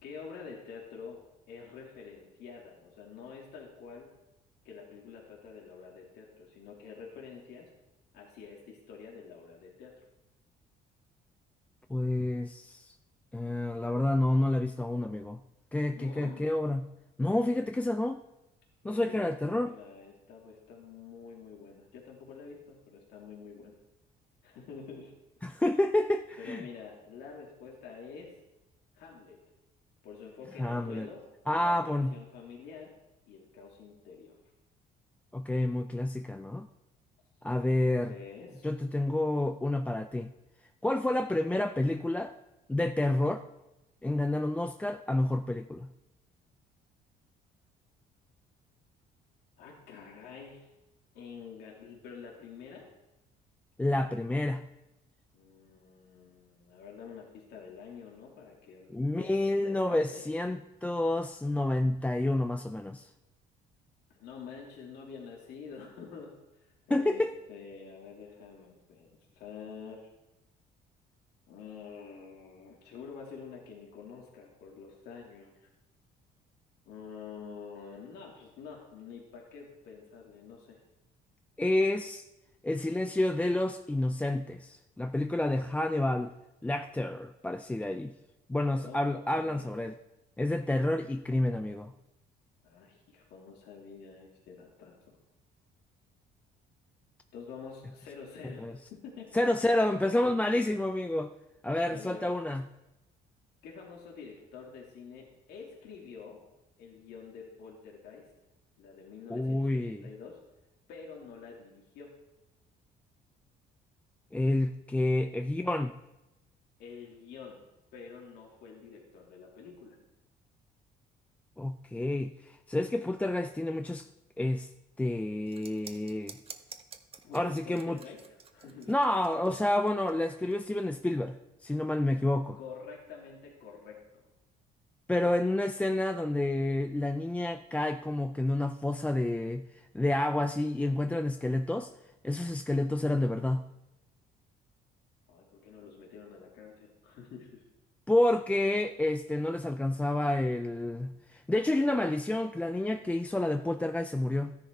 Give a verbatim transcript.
qué obra de teatro es referenciada. O sea, no es tal cual que la película trata de la obra de teatro, sino que hay referencias hacia esta historia de la obra de teatro. Pues eh, la verdad no, no la he visto aún, amigo. ¿Qué, qué, qué, qué obra? No, fíjate que esa no. No sé qué era de terror. La, está, está muy, muy buena. Yo tampoco la he visto, pero está muy, muy buena. Pero mira, la respuesta es Hamlet, por su enfoque en el Hamlet. duelo, la Ah, bueno. tensión familiar y el caos interior. Ok, muy clásica, ¿no? A ver, ¿Ves? yo te tengo una para ti. ¿Cuál fue la primera película de terror en ganar un Oscar a mejor película? Ah, caray. En Ga- pero la primera, La primera, mm, a ver, dame una pista del año, ¿no? Para que mil novecientos noventa y uno más o menos. no manches, no había nacido. Este, a ver, déjame pensar. Mm, seguro va a ser una que ni conozca por los años. Mm, no, pues no, ni para qué pensarle, no sé. Es El silencio de los inocentes, la película de Hannibal Lecter, parecida ahí. Bueno, es- No, habl- hablan sobre él. Es de terror y crimen, amigo. ay, hijo, no sabía este datazo. Entonces vamos cero cero. Es- Cero, cero, empezamos malísimo, amigo. A ver, suelta una. ¿Qué famoso director de cine escribió el guión de Poltergeist, la de Uy, mil novecientos ochenta y dos, pero no la dirigió? el que... El guión. El guión, pero no fue el director de la película. Ok. ¿Sabes que Poltergeist tiene muchos... Este... Ahora sí ¿Música que mucho... Poltergeist? No, o sea, bueno, la escribió Steven Spielberg, si no mal me equivoco. Correctamente correcto. Pero en una escena donde la niña cae como que en una fosa de, de agua así y encuentran esqueletos, esos esqueletos eran de verdad. Ay, ¿por qué no los metieron a la cárcel? Porque este, no les alcanzaba el... De hecho, hay una maldición, que la niña que hizo la de Poltergeist se murió.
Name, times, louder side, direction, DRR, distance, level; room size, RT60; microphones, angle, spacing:
voice 1, 0.0-1.2 1.5-4.1 4.6-7.7 8.1-10.0 15.9-16.4 18.8-23.8 24.4-25.1 25.5-25.6 26.4-28.4 28.9-29.4 30.0-31.2 31.5-32.9 33.3-34.3 38.1-38.7 49.6-50.7 51.1-52.9 55.3-60.2 64.1-70.1 71.5-75.7 76.9-80.8 88.8-89.7 92.6-95.2 97.3-99.3 101.8-102.3 103.6-106.4 106.8-108.3 108.8-110.4 110.9-112.2 116.8-117.6 117.9-120.0 127.2-128.2 128.5-128.9 132.6-134.2 145.3-147.6, left 6 dB, 80° left, -2 dB, 2.7 m, -48 dB
voice 2, 11.9-12.9 13.3-15.4 15.7-16.9 17.2-18.2 18.8-19.7 25.4-26.6 30.6-31.1 31.5-32.1 35.3-36.7 37.4-38.1 38.6-40.3 40.8-42.3 42.7-43.4 44.0-45.9 53.8-54.7 58.9-63.1 66.9-67.3 81.6-82.2 82.6-86.3 86.6-88.1 88.5-90.0 90.4-91.9 98.6-98.7 99.3-101.3 101.6-102.6 109.3-110.0 114.3-115.9 121.6-124.1 124.4-124.7 125.0-126.4 127.3-128.0 128.9-132.6 135.1-141.9 142.2-143.7 148.1-154.5, left 1 dB, 10° left, 8 dB, 0.5 m, -29 dB
sound 1, 125.5-130.5, right 6 dB, 35° right, 1.1 m, -49 dB
14.5 x 10.5 x 4.6 m, 0.96 s
cardioid pair, 110°, 17 cm